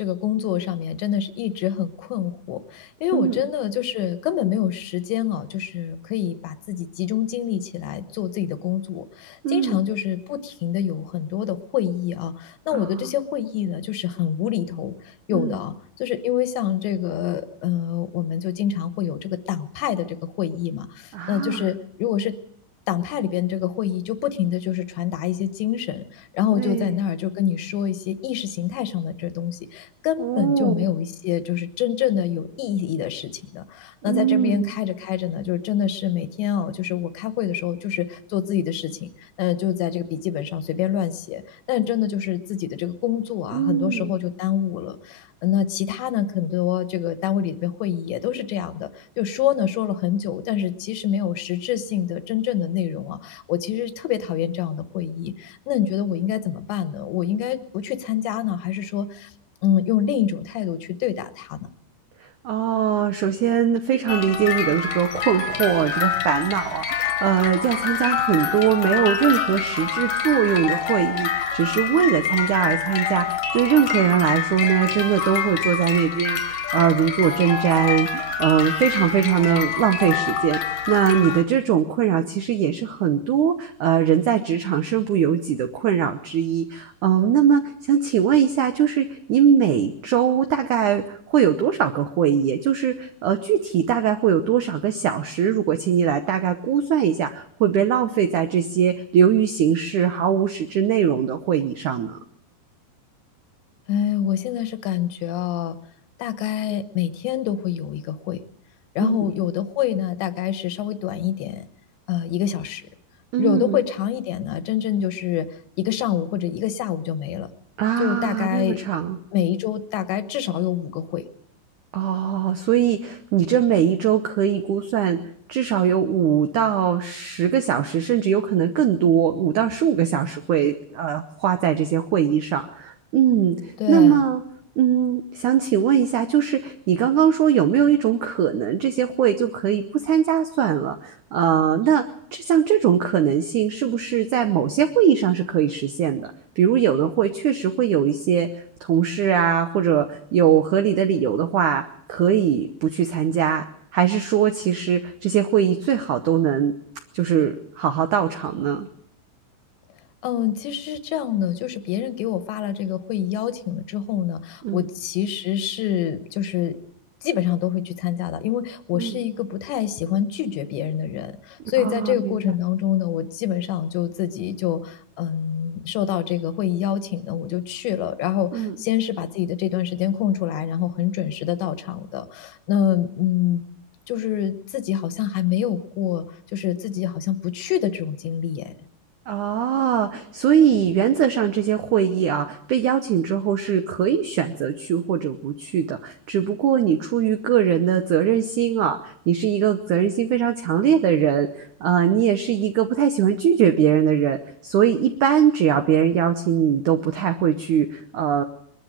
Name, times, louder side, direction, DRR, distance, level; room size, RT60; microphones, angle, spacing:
voice 1, 0.0-14.9 15.3-22.3 22.9-59.3 59.6-61.6 103.9-105.8 106.2-108.4 109.0-111.6 112.1-112.8 113.4-115.5 115.8-117.5 118.0-118.8 119.3-121.2 133.8-134.2 160.2-166.8 167.2-183.6 184.1-186.2 186.5-188.7, left 11 dB, 85° left, 11 dB, 3.4 m, -26 dB
voice 2, 9.4-9.8 12.7-13.1 15.3-15.6 21.1-21.7 26.6-27.0 30.2-30.9 34.0-34.7 43.5-44.2 62.4-102.2 109.0-109.2 113.3-113.8 117.8-119.2 121.9-125.2 125.5-134.4 134.8-142.1 142.3-146.3 146.6-148.5 148.8-151.8 152.1-153.6 153.9-156.7 157.1-158.9 164.6-164.9 168.9-169.2 171.8-172.4 178.5-178.7 189.3-204.4 204.6-208.4, right 9 dB, 85° right, 8 dB, 1.7 m, -21 dB
sound 1, 64.1-81.4, left 7 dB, 60° left, 2.1 m, -26 dB
21.5 x 13.5 x 9.0 m, 0.69 s
omnidirectional pair, 4.9 m